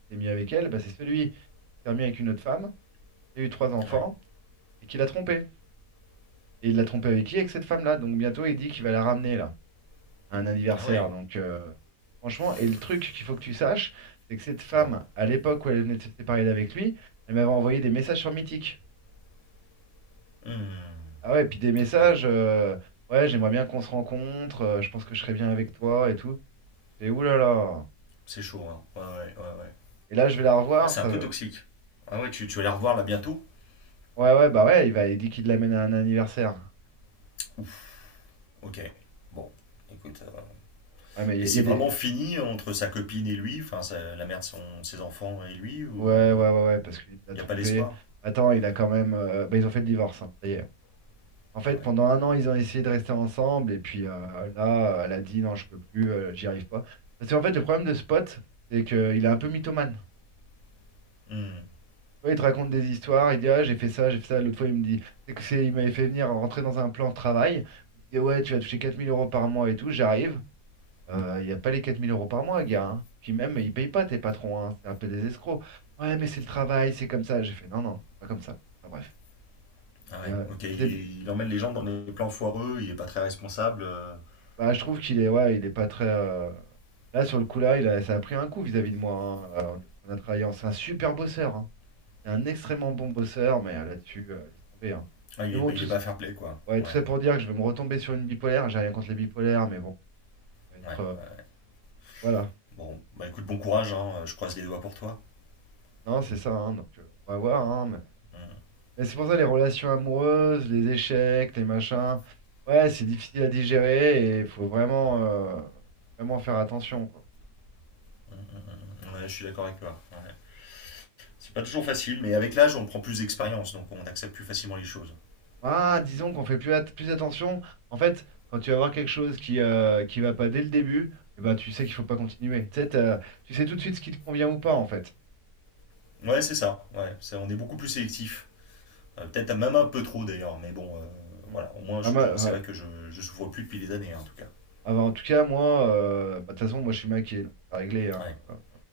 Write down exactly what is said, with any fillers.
s'est mis avec elle, bah, c'est celui qui s'est mis avec une autre femme, qui a eu trois Ouais. enfants, et qui l'a trompé. Et il l'a trompé avec qui? Avec cette femme-là. Donc bientôt, il dit qu'il va la ramener là, à un Ah anniversaire. ouais. Donc euh, franchement, et le truc qu'il faut que tu saches, c'est que cette femme, à l'époque où elle venait de se séparer d'avec lui, elle m'avait envoyé des messages sur Mythique. Hmm. Ah ouais, puis des messages, euh, ouais, j'aimerais bien qu'on se rencontre, euh, je pense que je serais bien avec toi et tout. Et oulala. C'est chaud, hein. Ouais, ouais, ouais, ouais. Et là, je vais la Ah, revoir. c'est un Ça... peu toxique. Ah ouais, tu, tu vas les revoir là bientôt? Ouais, ouais, bah ouais, il va, il dit qu'il l'amène à un anniversaire. Ok. Bon, écoute. euh, Ouais, mais il Et y, a il y c'est a des. vraiment fini entre sa copine et lui, enfin sa- la mère de son- ses enfants et lui, ou Ouais, ouais, ouais, ouais, parce qu'il l'a il n'y a pas trompé. d'espoir? Attends, il a quand même. euh, Bah, ils ont fait le divorce, hein, ça y est. En fait, Ouais. pendant un an, ils ont essayé de rester ensemble, et puis euh, là, elle a dit non, je peux plus, euh, j'y arrive pas. Parce qu'en fait, le problème de Spot, c'est qu'il est un peu mythomane. Hmm. Ouais, il te raconte des histoires, il dit ah j'ai fait ça, j'ai fait ça. L'autre fois il me dit c'est que c'est il m'avait fait venir rentrer dans un plan de travail. Et ouais tu vas toucher quatre mille euros par mois et tout, j'arrive. Euh, Il n'y a pas les quatre mille euros par mois, gars, hein. Puis même ils payent pas tes patrons, hein. C'est un peu des escrocs. Ouais mais c'est le travail, c'est comme ça. J'ai fait non non, pas comme ça. Enfin, bref. Ah ouais, Euh, ok, c'est- il, il emmène les gens dans des plans foireux, il est pas très responsable. euh. Bah, je trouve qu'il est ouais, il est pas très. euh, Là sur le coup là, il a... ça a pris un coup vis-à-vis de moi, hein. Euh, on a travaillé, en- c'est un super bosseur, hein. C'est un extrêmement bon bosseur, mais euh, là-dessus, euh, laisse tomber, hein. Ah, il Mais est, bon, il tout, est pas fair play, quoi. ouais, tout Ouais, ça pour dire que je vais me retomber sur une bipolaire. J'ai rien contre les bipolaires, mais bon, ça va ouais, être, euh, ouais. voilà. Bon, bah écoute, bon courage, hein, je croise les doigts pour toi. Non, c'est ça, hein, donc euh, on va voir, hein, mais, Hmm. mais c'est pour ça les relations amoureuses, les échecs, les machins, ouais, c'est difficile à digérer et il faut vraiment, euh, vraiment faire attention, quoi. Hmm, hmm, hmm. Ouais, je suis d'accord avec toi. Ouais. C'est pas toujours facile, mais avec l'âge, on prend plus d'expérience, donc on accepte plus facilement les choses. Ah, disons qu'on fait plus, at- plus attention. En fait, quand tu vas voir quelque chose qui, euh, qui va pas dès le début, eh ben, tu sais qu'il faut pas continuer. Tu sais, t'as- tu sais tout de suite ce qui te convient ou pas, en fait. Ouais, c'est ça. Ouais, c'est- on est beaucoup plus sélectif. Euh, peut-être même un peu trop d'ailleurs, mais bon, euh, voilà. Au moins, Ah, je- je- c'est vrai ouais. que je, je souffre plus depuis des années, hein, en tout cas. Ah bah, en tout cas, moi, euh, bah, de toute façon, moi je suis maquillé, donc c'est réglé, hein. Ouais.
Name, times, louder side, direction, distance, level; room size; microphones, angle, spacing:
voice 1, 0.1-1.4 1.8-2.7 3.4-4.1 4.9-5.4 6.6-9.5 10.3-11.7 12.2-18.8 21.2-22.8 23.1-26.4 27.0-27.8 30.1-31.2 34.2-36.6 41.2-41.8 46.0-47.8 48.3-50.6 51.5-58.4 58.7-60.0 62.2-65.1 65.4-67.8 68.1-70.4 71.1-78.5 78.8-79.1 80.2-80.5 80.8-81.0 84.6-86.6 87.1-91.6 92.2-94.5 94.8-95.0 95.5-95.9 96.7-99.9 100.7-101.2 102.2-102.5 106.1-108.0 109.0-112.2 112.7-115.7 116.2-117.1 125.6-128.2 128.5-135.0 141.5-141.6 142.0-142.6 144.8-148.3, right 5 dB, 75° right, 1.3 m, -26 dB
voice 2, 10.8-11.1 12.4-12.8 14.7-14.9 20.4-21.1 21.9-22.1 28.3-29.7 30.8-31.6 32.1-33.4 37.6-38.1 38.6-38.9 39.3-39.5 40.0-40.5 41.1-46.3 47.3-48.0 61.3-61.6 80.1-84.2 95.4-97.0 100.8-101.4 102.0-102.3 102.8-105.2 108.3-108.5 118.3-125.1 136.2-138.4 139.2-144.5 148.1-148.3, left 5 dB, 55° left, 1.2 m, -32 dB
3.1 x 2.7 x 3.1 m
omnidirectional pair, 1.8 m